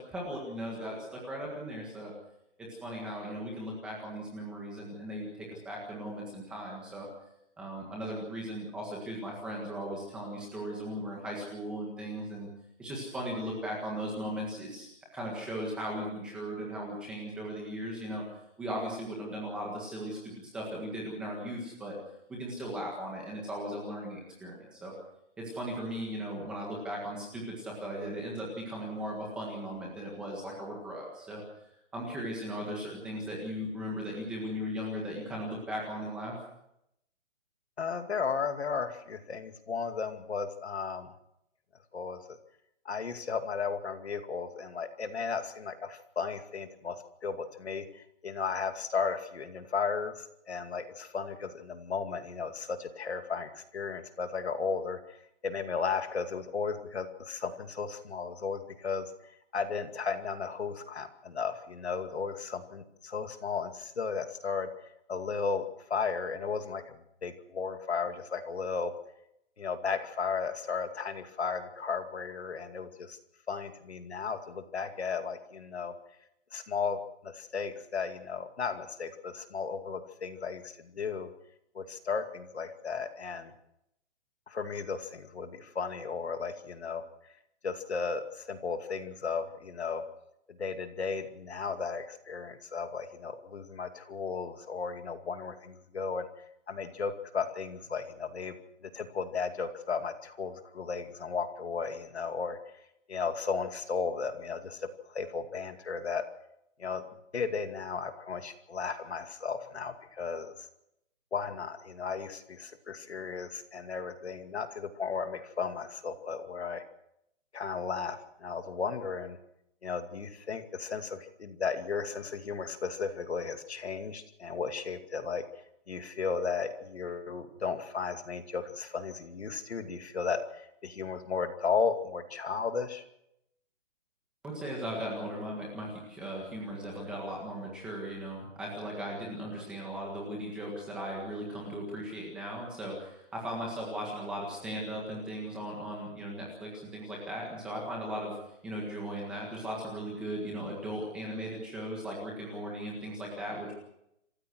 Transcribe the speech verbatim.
Pebble, you know, has got stuck right up in there, so it's funny how, you know, we can look back on these memories and, and they take us back to moments in time. So um, another reason also too is my friends are always telling me stories of when we were in high school and things, and it's just funny to look back on those moments. It's it kind of shows how we've matured and how we've changed over the years. You know, we obviously wouldn't have done a lot of the silly, stupid stuff that we did in our youths, but we can still laugh on it, and it's always a learning experience. So it's funny for me, you know, when I look back on stupid stuff that I did, it ends up becoming more of a funny moment than it was like a regret. So I'm curious, you know, are there certain things that you remember that you did when you were younger that you kind of look back on and laugh? Uh, there are there are a few things. One of them was um, what was it? I used to help my dad work on vehicles, and like it may not seem like a funny thing to most people, but to me, you know, I have started a few engine fires, and like it's funny because in the moment, you know, it's such a terrifying experience. But as I got older, it made me laugh because it was always because of something so small. It was always because I didn't tighten down the hose clamp enough. You know, it was always something so small and silly that started a little fire, and it wasn't like a big roaring fire. It was just like a little, you know, backfire that started a tiny fire in the carburetor, and it was just funny to me now to look back at, like, you know, small mistakes that, you know, not mistakes, but small overlooked things I used to do would start things like that. And for me, those things would be funny, or like, you know, just the simple things of, you know, the day to day now that I experience of like, you know, losing my tools, or, you know, wondering where things go. And I make jokes about things like, you know, maybe the typical dad jokes about my tools grew legs and walked away, you know, or, you know, someone stole them, you know, just a playful banter that, you know, day to day now, I pretty much laugh at myself now because why not? You know, I used to be super serious and everything, not to the point where I make fun of myself, but where I kind of laugh. And I was wondering, you know, do you think the sense of that your sense of humor specifically has changed, and what shaped it? Like, do you feel that you don't find as many jokes as funny as you used to? Do you feel that the humor is more adult, more childish? I would say as I've gotten older, my my uh, humor has definitely got a lot more mature. You know, I feel like I didn't understand a lot of the witty jokes that I really come to appreciate now. So I found myself watching a lot of stand up and things on on you know Netflix and things like that. And so I find a lot of you know joy in that. There's lots of really good you know adult animated shows like Rick and Morty and things like that, which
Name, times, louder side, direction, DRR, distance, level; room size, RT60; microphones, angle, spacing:
voice 1, 0.1-2.1 2.6-7.1 7.6-12.5 12.8-18.2 18.6-21.9 22.3-24.9 25.4-31.4 31.9-36.3 134.4-148.4 148.6-153.7, equal, 5° right, -2 dB, 1.7 m, -37 dB
voice 2, 37.8-41.1 41.9-42.4 42.8-47.0 47.2-55.2 55.4-59.1 59.5-64.7 65.1-65.6 65.9-66.9 67.2-68.9 69.6-73.2 73.5-75.9 76.5-81.3 81.7-83.5 84.5-87.0 87.6-90.0 90.5-96.3 96.7-98.6 98.9-102.6 103.1-106.2 106.8-107.0 107.3-110.7 111.3-116.8 117.5-119.4 119.8-125.4 125.9-133.0, left 5 dB, 60° left, 7 dB, 2.4 m, -35 dB
27.5 x 15.0 x 6.3 m, 0.80 s
hypercardioid pair, 180°, 37 cm